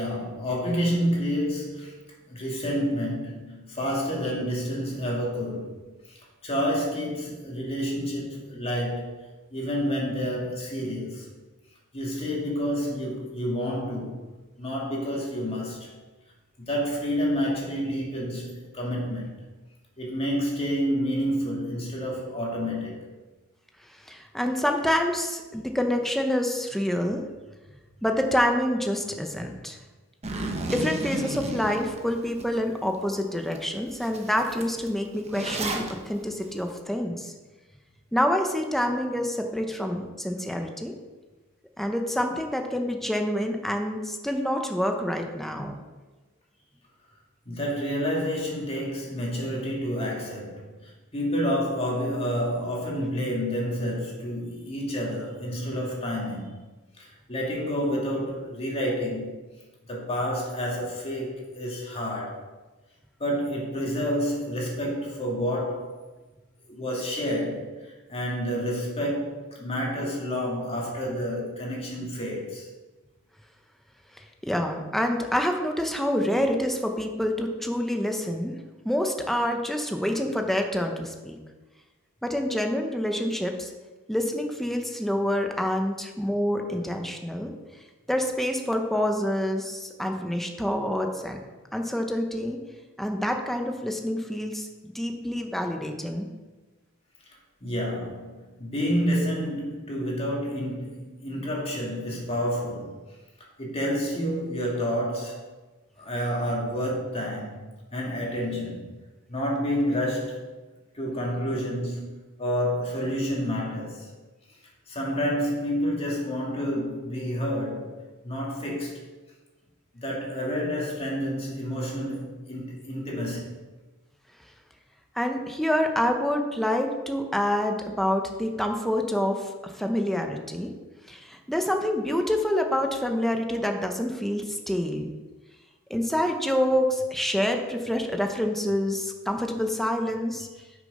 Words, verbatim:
Obligation creates resentment faster than distance ever could. Choice keeps relationships light even when they're serious. You stay because you, you want to, not because you must. That freedom actually deepens commitment. It makes staying meaningful instead of automatic. And sometimes the connection is real, but the timing just isn't. Different phases of life pull people in opposite directions, and that used to make me question the authenticity of things. Now I see timing as separate from sincerity, and it's something that can be genuine and still not work right now. That realization takes maturity to accept. People of, of, uh, often blame themselves to each other instead of timing. Letting go without rewriting the past as a fake is hard, but it preserves respect for what was shared, and the respect matters long after the connection fades. Yeah, and I have noticed how rare it is for people to truly listen. Most are just waiting for their turn to speak. But in genuine relationships, listening feels slower and more intentional. There's space for pauses, unfinished thoughts, and uncertainty, and that kind of listening feels deeply validating. Yeah, being listened to without in- interruption is powerful. It tells you your thoughts are are worth time and attention. Not being rushed to conclusions or solution matters. Sometimes people just want to be heard, not fixed. That awareness strengthens emotional int- intimacy. And here I would like to add about the comfort of familiarity. There's something beautiful about familiarity that doesn't feel stale. Inside jokes, shared refer- references, comfortable silence.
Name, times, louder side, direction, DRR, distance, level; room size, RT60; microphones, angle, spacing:
voice 1, 0.0-2.0 2.3-9.2 9.5-11.3 11.9-14.2 14.6-16.0 16.6-19.4 20.0-23.2 47.5-56.6 57.0-59.4 59.9-62.4 63.2-65.9 66.7-72.7 97.6-103.0 103.6-105.5 106.0-109.0 109.3-110.5 110.9-112.1 112.4-114.1 114.9-117.9 118.2-119.0 119.9-123.5, equal, 30° left, -3 dB, 2.7 m, -29 dB
voice 2, 24.0-27.3 28.0-29.8 30.6-37.3 38.1-40.9 41.8-45.7 74.2-78.5 78.8-81.4 82.2-83.7 84.1-87.5 88.1-91.4 91.7-92.6 93.0-96.3 125.1-130.7 131.1-135.1 135.9-140.5, left 1 dB, ahead, 3 dB, 0.8 m, -27 dB
Zipper (clothing), 30.2-32.5 32.9-33.0 33.5-33.6 33.9-35.9, right 2 dB, 30° right, 1.1 m, -32 dB
9.5 x 6.3 x 5.4 m, 1.2 s
head